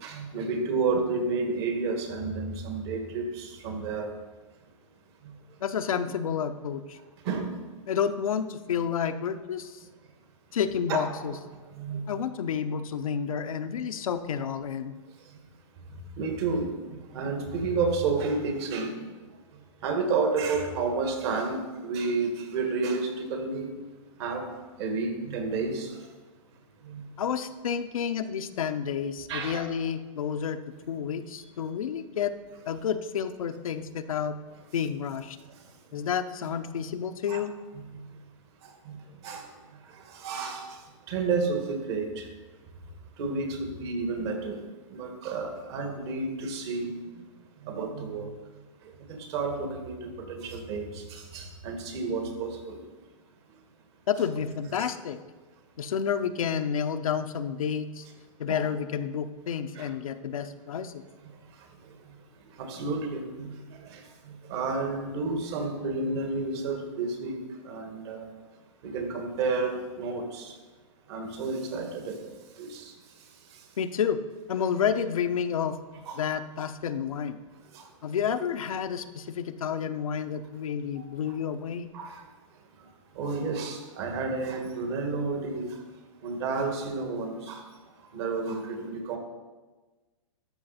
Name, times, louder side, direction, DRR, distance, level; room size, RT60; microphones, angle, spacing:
voice 1, 0.0-4.1 7.3-7.5 10.9-11.0 11.3-11.4 11.7-12.0 16.2-16.7 17.1-19.0 19.8-23.7 24.2-24.5 24.8-25.9 26.8-27.0 29.3-29.6 35.9-36.0 37.3-37.4 38.9-39.0 39.2-39.5 40.0-40.7 41.1-42.3 43.2-44.6 44.9-46.9 47.6-48.3 49.1-52.8 58.5-58.6 59.8-59.9 62.6-68.3 68.8-70.5 71.1-72.3 72.6-72.9 76.1-76.2 77.7-77.8 81.0-81.1 81.9-82.2 83.2-85.7 86.2-87.6 88.1-89.2, right 4 dB, 50° right, 4 dB, 2.0 m, -31 dB
voice 2, 5.6-7.0 7.9-9.8 10.5-11.4 12.1-14.9 27.2-30.6 30.9-32.3 32.7-34.4 34.7-35.4 35.9-37.5 54.1-55.2 55.8-58.1 58.4-61.0 73.8-74.2 74.5-75.8 76.1-77.4 78.0-81.9, left 7 dB, 85° left, 9 dB, 0.7 m, -30 dB
13.0 x 5.8 x 4.2 m, 1.3 s
hypercardioid pair, 140°, 17 cm